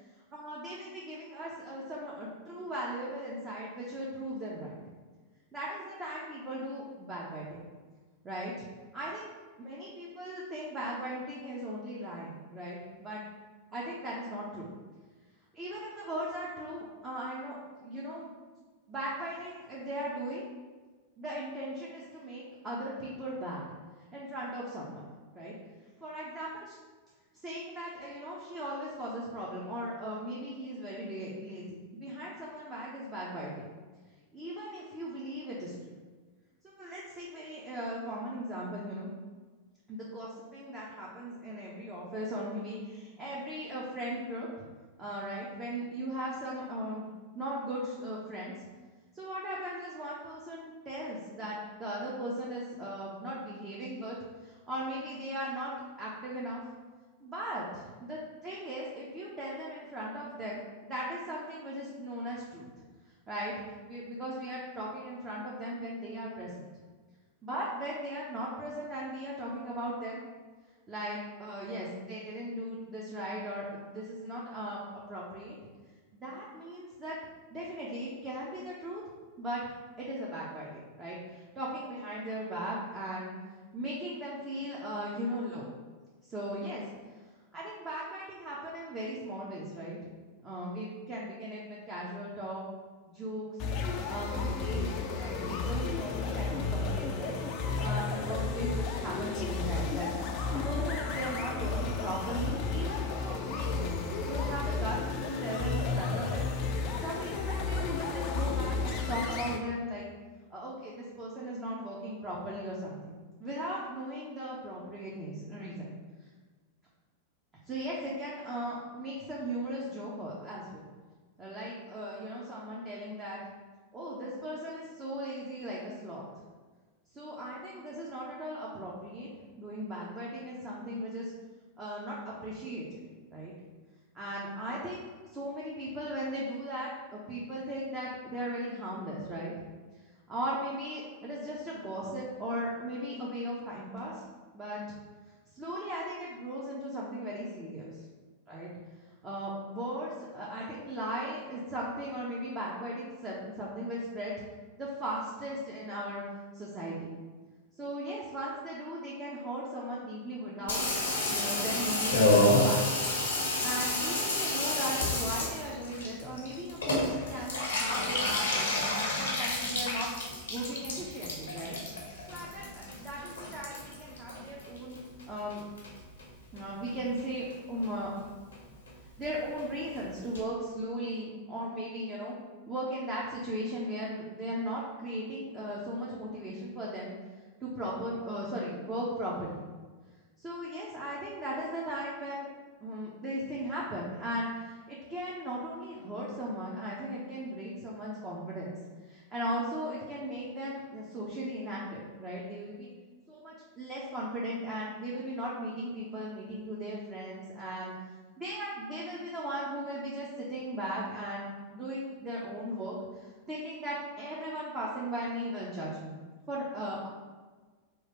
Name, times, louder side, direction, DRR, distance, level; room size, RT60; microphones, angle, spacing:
voice 1, 0.3-4.8 5.5-7.7 8.2-8.7 8.9-9.3 9.6-13.2 13.7-14.7 15.5-17.6 17.8-18.3 18.9-20.4 21.2-23.7 24.1-25.0 25.3-25.5 26.0-26.8 27.4-33.7 34.3-35.9 36.6-39.1 39.9-44.7 45.0-47.1 47.3-48.5 49.1-55.7 56.0-56.6 57.2-62.7 63.3-63.5 63.9-66.6 67.4-70.2 70.9-75.5 76.1-77.2 77.5-79.0 79.4-83.3 83.7-85.7 86.3-86.8 87.5-90.0 90.4-92.6 93.1-93.6 94.1-103.9 104.2-106.5 107.0-110.1 110.5-115.9 117.7-120.9 121.4-123.4 123.9-126.3 127.1-129.3 129.6-131.3 131.8-133.0 133.3-133.5 134.1-139.5 140.3-144.2 144.5-145.0 145.6-148.0 148.5-148.7 149.2-154.4 154.8-156.2 156.5-157.1 157.8-160.9 161.2-162.2 162.5-162.9 163.6-170.1 170.5-171.8 172.3-175.0 175.3-175.6 176.5-178.1 179.2-182.4 182.7-187.1 187.6-189.7 190.4-192.5 192.8-198.8 199.1-202.9 203.3-208.1 208.4-216.2 216.5-217.1, equal, 20° right, -5 dB, 0.7 m, -38 dB
sound 1, 93.6-109.6, left 4 dB, 40° left, 0.4 m, -33 dB
Water tap faucet / Bathtub (filling or washing), 160.7-175.2 175.5-176.2 176.6-176.7 176.9-177.0 177.2-177.6 177.8-177.9 178.2-178.3 178.5-178.6 178.9-179.0 179.2-179.3 179.6-179.7 180.0-180.1 180.4-180.5, left 2 dB, 70° left, 0.7 m, -30 dB
3.1 x 2.4 x 4.4 m, 1.4 s
figure-of-eight pair, 90°, 0 cm